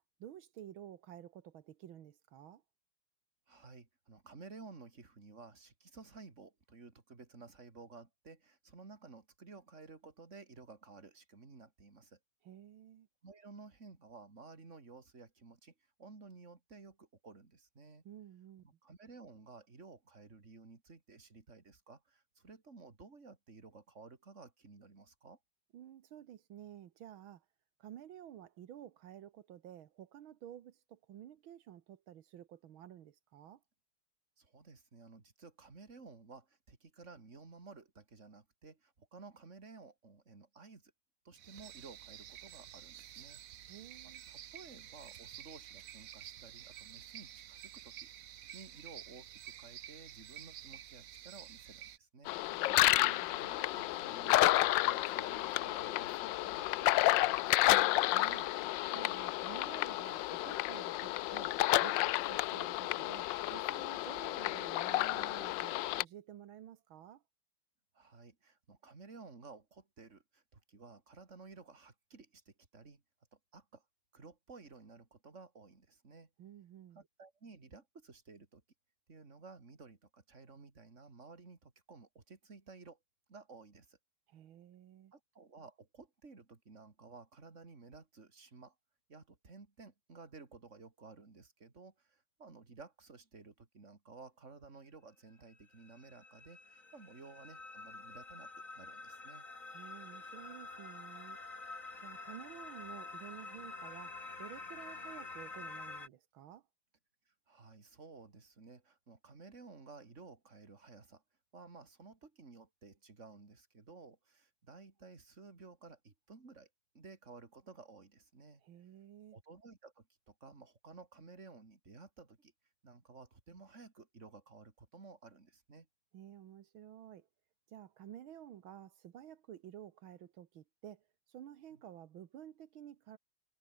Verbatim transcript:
どうして色を変えることができるんですか？はい。あの、カメレオンの皮膚には色素細胞という特別な細胞があって、その中の作りを変えることで色が変わる仕組みになっています。へえ。この色の変化は周りの様子や気持ち、温度によってよく起こるんですね。うんうん。このカメレオンが色を変える理由について知りたいですか？それともどうやって色が変わるかが気になりますか？うん、そうですね。じゃあ、カメレオンは色を変えることで、他の動物とコミュニケーションを取ったりすることもあるんですか？そうですね。あの、実はカメレオンは敵から身を守るだけじゃなくて、他のカメレオンへの合図としても色を変えることがあるんですね。へまあ、え。例えば、オス同士が喧嘩したり、あとメスに近づくときに色を大きく変えて自分の気持ちや力を見せるんですね。こういったことによって自分の存在を強く見せたりします。はい。じゃあ、カメレオンが怒ったりすると、リラックスしているときは、オスはどんな風に見守るのか教えてもらえますか？はい。あのカメレオンが怒っているときは、体の色がはっきりしてきたり、あと赤、黒っぽい色になることが多いんですね。うんうん。反対にリラックスしている時っていうのが緑とか茶色みたいな周りに溶け込む落ち着いた色が多いです。へえ。あとは怒っている時なんかは体に目立つシマやあと点々が出ることがよくあるんですけど、まああのリラックスしている時なんかは体の色が全体的に滑らかで、まあ、模様はねあまり目立たなくなるんですね。へえ、面白いですね。じゃあ、カメレオンの色の変化はどれくらい早く起こるものなんですか？はい、そうですね。もうカメレオンが色を変える速さは、まあ、その時によって違うんですけど、だいたい数秒からいっぷんぐらいで変わることが多いですね。へえ。驚いた時とか、まあ、他のカメレオンに出会った時なんかはとても早く色が変わることもあるんですね。ええ、面白い。じゃあ、カメレオンが素早く色を変えるときって、その変化は部分的に体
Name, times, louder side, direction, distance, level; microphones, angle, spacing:
voice 1, 0.0-2.6 12.4-13.1 18.1-18.6 25.7-27.5 27.8-33.6 43.7-44.2 52.5-53.4 58.1-58.5 58.9-61.5 61.8-67.2 76.4-77.0 84.3-85.1 99.7-101.4 102.0-106.6 118.6-119.4 126.1-127.3 127.7-133.2, right 11 dB, 85° right, 1.9 m, -52 dB
voice 2, 3.5-12.2 13.2-15.7 16.0-18.0 18.6-25.4 34.4-40.9 41.2-43.4 44.0-48.1 48.5-52.3 53.3-57.8 67.9-73.0 73.5-73.8 74.1-76.3 76.9-78.6 79.1-83.0 83.3-84.0 85.1-88.7 89.1-99.4 107.3-111.2 111.5-116.7 116.9-118.6 119.3-122.5 122.8-125.9 131.7-131.8, right 4 dB, 35° right, 3.2 m, -55 dB
sound 1, 41.4-52.0, right 11 dB, 60° right, 0.9 m, -51 dB
sound 2, 52.3-66.0, left 16 dB, 75° left, 1.2 m, -31 dB
sound 3, 95.5-106.1, left 3 dB, 40° left, 4.0 m, -48 dB
omnidirectional pair, 2.2 m